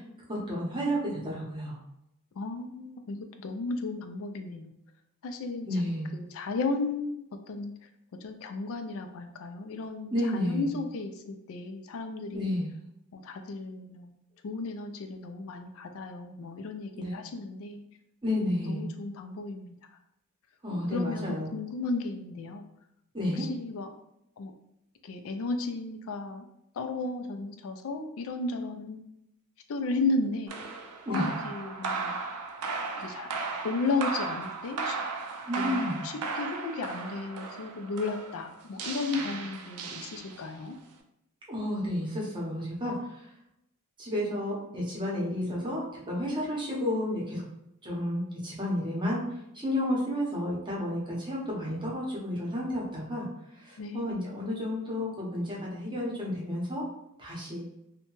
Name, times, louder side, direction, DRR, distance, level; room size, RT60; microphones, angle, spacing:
voice 1, 0.3-1.8 5.7-6.1 10.1-10.7 12.3-12.7 16.9-17.1 18.2-18.8 20.6-21.5 23.1-23.4 31.1-31.3 35.5-36.0 41.5-43.2 44.0-47.4 47.8-49.2 49.5-53.3 53.6-56.8 57.2-57.6, left 1 dB, 20° right, -4 dB, 0.7 m, -31 dB
voice 2, 2.4-4.7 5.2-5.8 6.1-7.2 7.5-7.7 8.2-12.5 13.1-14.1 14.4-17.8 18.7-19.7 20.9-22.6 23.4-23.9 24.4-24.5 25.0-26.5 26.7-29.0 29.7-30.5 31.1-32.2 33.0-33.3 33.6-35.0 35.5-40.8 53.8-54.4, left 3 dB, 65° left, 7 dB, 0.4 m, -34 dB
sound 1, 30.5-40.6, right 4 dB, 90° right, 0.4 m, -36 dB
2.7 x 2.1 x 3.0 m, 0.82 s
head